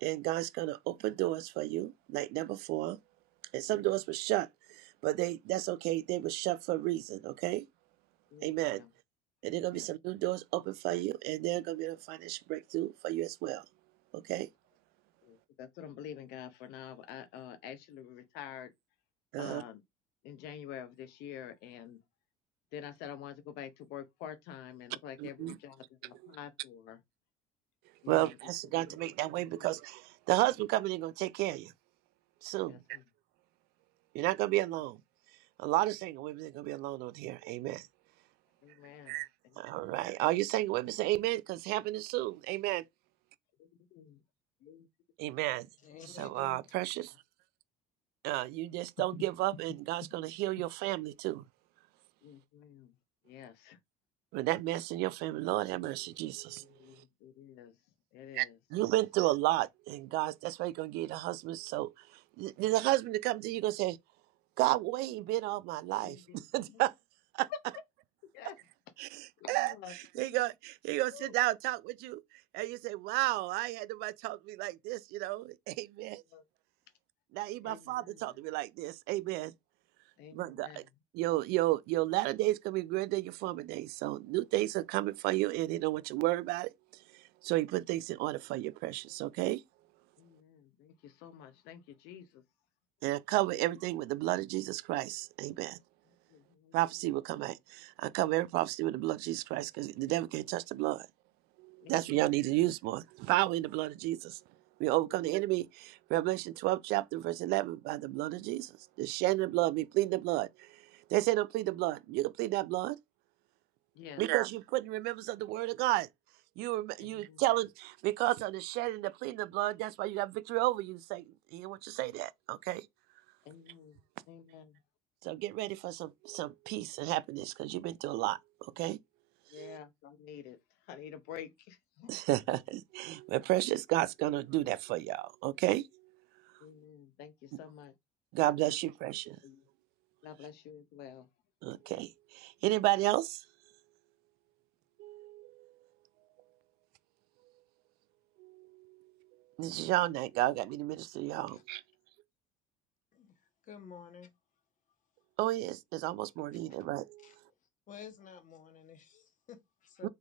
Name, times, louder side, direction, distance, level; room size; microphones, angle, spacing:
voice 1, 0.0-3.0 3.5-7.7 8.4-8.8 9.4-13.6 14.1-14.5 19.3-19.6 25.2-25.5 28.1-31.7 32.4-32.8 34.1-35.0 35.6-37.9 39.1-39.3 39.6-42.8 45.2-45.7 46.1-47.1 48.2-51.4 54.3-56.6 58.3-61.9 62.4-64.0 64.6-66.9 67.3-67.5 69.0-69.7 70.2-72.2 72.5-76.2 77.3-79.5 80.3-80.7 81.1-86.7 87.1-89.6 93.0-95.8 96.7-101.1 101.6-104.4 104.8-108.7 109.0-113.0 114.2-116.1 116.6-122.9 125.2-129.0 129.6-129.8 132.1-136.1 138.3-139.4 141.6-143.4 145.0-145.7 148.4-149.1 149.6-151.8 155.4-157.3 160.0-160.1, right 17 dB, 55° right, 0.4 m, -32 dB
voice 2, 8.3-8.9 9.7-9.9 15.2-18.7 19.4-19.8 20.2-22.0 22.7-27.0 28.0-29.0 29.5-29.7 32.7-33.0 38.6-39.1 39.4-39.8 43.9-44.2 44.6-44.8 45.9-46.1 52.2-53.0 53.2-53.8 56.6-57.8 58.1-58.6 66.0-66.8 67.5-67.6 68.3-68.6 69.4-70.4 71.1-71.3 76.3-76.4 77.6-78.2 80.2-80.9 90.2-92.4 93.5-93.8 96.3-97.2 101.8-102.3 105.0-105.2 113.9-114.4 117.0-117.4 123.4-124.8 129.5-132.1 134.2-134.7 136.6-137.9 138.4-138.8 139.4-139.6 140.2-141.3 141.7-141.8, left 9 dB, 60° left, 0.6 m, -48 dB
voice 3, 45.8-46.6 151.5-151.6 153.1-153.3 153.6-154.3 156.5-156.6 157.2-157.4 157.9-160.1, left 7 dB, 40° left, 1.1 m, -51 dB
3.5 x 3.2 x 2.4 m
hypercardioid pair, 65°, 19 cm